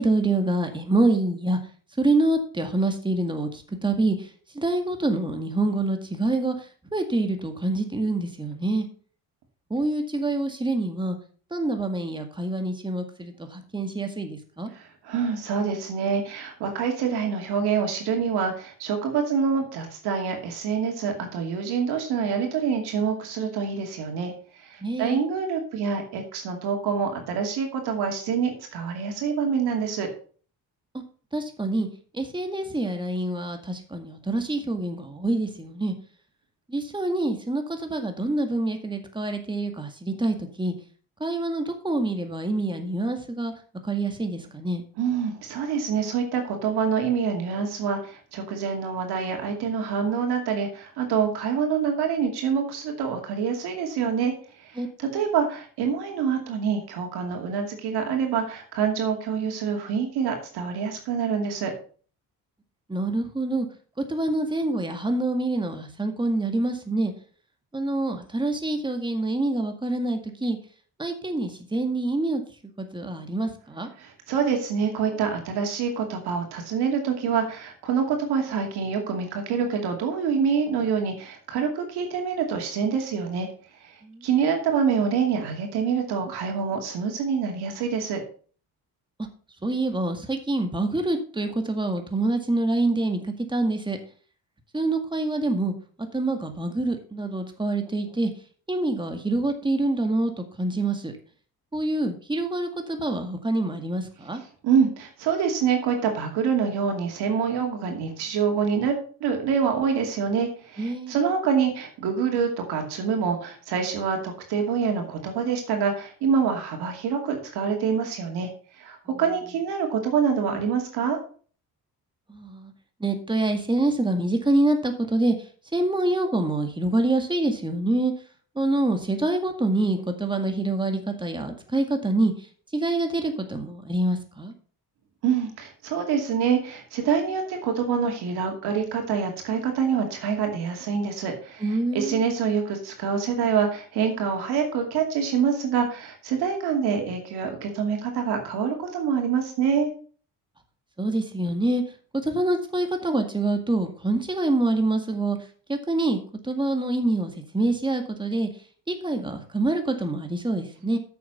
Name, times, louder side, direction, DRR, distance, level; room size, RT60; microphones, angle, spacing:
voice 1, 0.0-1.6 2.0-4.3 4.6-6.7 6.9-8.9 9.7-11.2 11.5-14.7 24.8-25.2 31.3-31.9 32.1-35.9 36.7-40.7 41.2-43.5 43.8-44.8 54.8-55.2 62.9-63.7 64.1-67.1 67.7-70.6 71.0-72.4 72.8-73.9 84.0-84.3 89.6-94.0 94.7-95.7 96.1-98.3 98.7-101.2 101.7-104.4 110.8-111.2 122.3-122.7 123.0-125.4 125.7-128.1 128.6-132.3 132.7-134.5 141.6-142.2 151.0-151.8 152.1-155.4 155.7-158.5 158.9-161.0, right 2 dB, 10° right, 5 dB, 1.9 m, -26 dB
voice 2, 14.7-24.3 24.6-30.1 45.0-54.3 54.6-61.7 74.0-83.5 84.2-88.2 104.6-109.0 109.2-118.5 118.8-121.2 135.2-141.6 141.9-149.9, right 6 dB, 90° right, 3 dB, 2.5 m, -26 dB
8.6 x 7.0 x 5.4 m, 0.42 s
cardioid pair, 75°, 38 cm